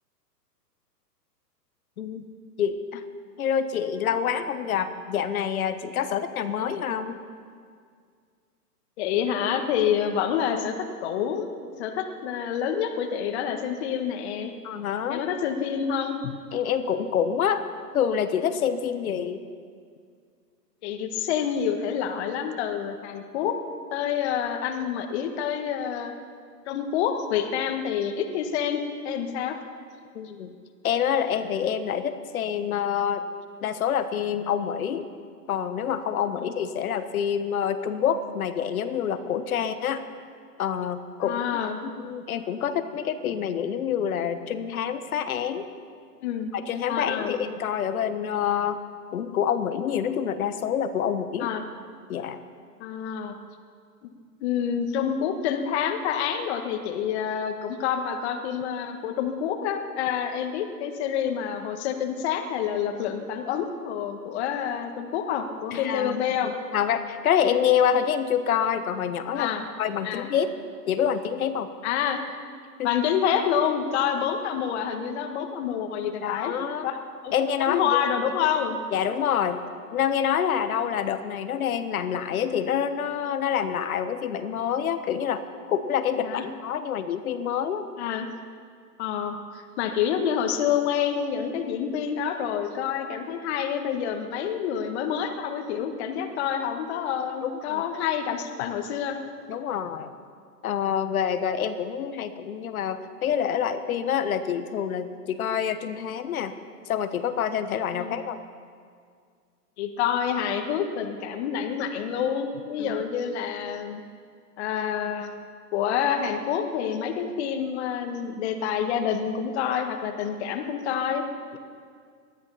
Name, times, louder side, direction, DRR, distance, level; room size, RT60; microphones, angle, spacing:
voice 1, 2.6-3.0 3.4-7.2 14.6-15.2 16.2-17.7 17.9-19.4 30.1-30.5 30.8-33.2 33.6-35.1 35.5-40.0 40.6-45.7 46.5-48.8 49.1-51.5 52.1-52.4 65.7-69.5 69.8-70.5 70.9-71.7 72.8-72.9 76.2-76.9 77.3-78.3 78.9-79.6 79.9-87.9 97.4-97.8 99.5-100.1 100.6-106.5 106.9-108.4 112.8-113.0, left 8 dB, 55° left, 11 dB, 1.3 m, -27 dB
voice 2, 9.0-11.5 11.8-14.5 15.1-16.2 20.8-23.6 23.9-26.1 26.7-29.6 36.4-36.5 39.6-39.7 41.2-41.8 46.2-46.5 46.9-47.3 51.4-51.6 52.8-53.4 54.0-54.1 54.4-66.5 69.3-69.6 70.0-70.3 71.8-72.2 72.8-76.5 76.8-77.0 77.2-77.3 77.6-78.8 86.2-86.4 88.0-88.3 89.0-99.2 107.9-108.1 109.8-114.0 114.6-115.3 115.7-121.2, left 8 dB, 40° left, 6 dB, 1.7 m, -27 dB
19.5 x 13.0 x 5.7 m, 2.1 s
hypercardioid pair, 130°, 49 cm